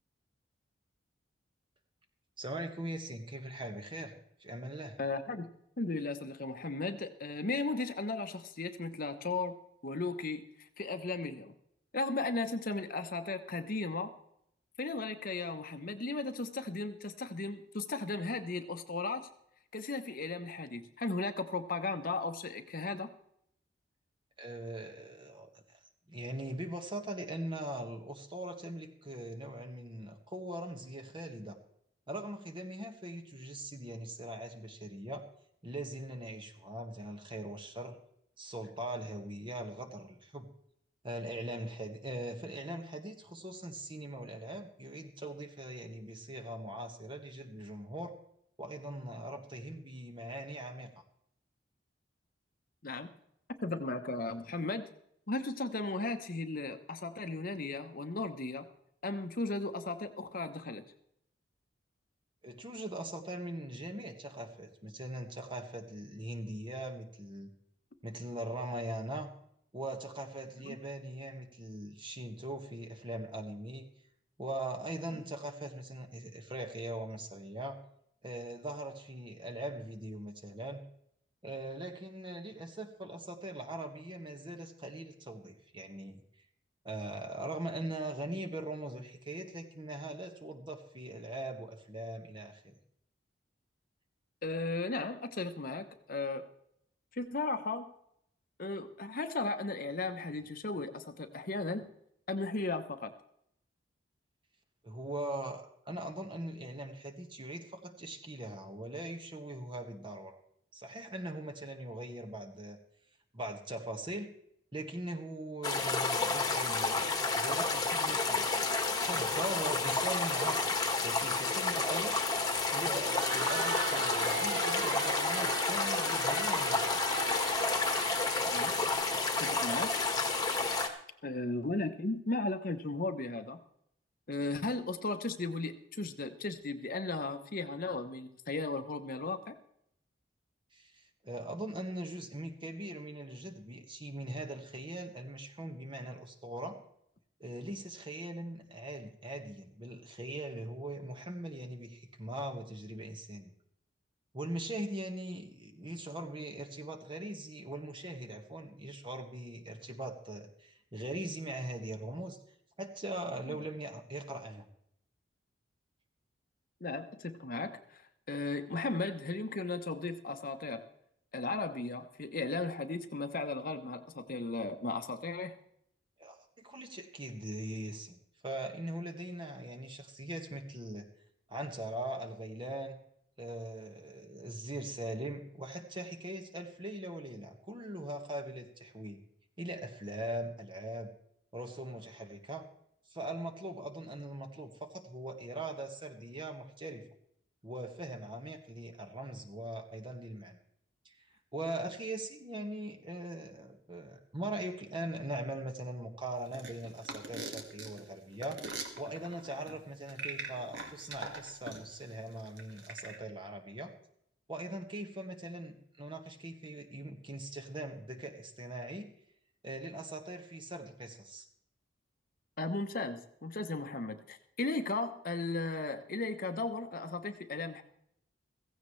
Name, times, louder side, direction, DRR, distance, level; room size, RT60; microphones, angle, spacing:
voice 1, 2.4-4.1 4.4-5.0 24.4-25.5 26.1-31.6 32.1-35.2 35.6-38.0 38.4-40.5 41.0-48.1 48.6-50.9 62.4-67.5 68.0-69.3 69.7-73.9 74.4-77.8 78.2-80.8 81.4-86.2 86.8-92.8 104.8-110.4 110.7-112.8 113.3-114.3 114.7-118.5 118.9-120.8 121.0-127.0 140.7-146.8 147.4-153.5 154.3-162.4 162.8-164.7 176.2-178.2 178.4-181.0 181.5-182.9 183.4-189.2 189.6-191.1 191.5-192.6 193.1-197.0 197.6-200.6 201.0-201.3 201.5-208.7 209.0-213.9 214.5-219.1 219.6-221.5, right 1 dB, 30° right, 5 dB, 1.6 m, -41 dB
voice 2, 5.0-5.5 5.8-9.6 9.8-11.6 11.9-14.1 14.8-19.3 19.7-23.1 52.8-53.1 53.6-54.9 55.3-58.7 59.0-60.8 70.6-70.7 94.4-96.4 97.1-97.9 98.6-101.9 102.3-103.1 128.4-128.8 129.4-130.0 131.2-133.6 134.3-139.5 163.5-163.6 166.8-168.0 168.3-170.8 171.3-175.5 222.6-227.8, left 3 dB, 50° left, 9 dB, 1.0 m, -36 dB
sound 1, 115.6-130.9, left 3 dB, 20° left, 1.5 m, -30 dB
Crowd, 122.9-128.9, right 3 dB, 80° right, 2.2 m, -37 dB
sound 2, 206.5-211.9 212.4-213.2, right 3 dB, 65° right, 2.0 m, -42 dB
15.5 x 15.5 x 3.2 m, 0.71 s
head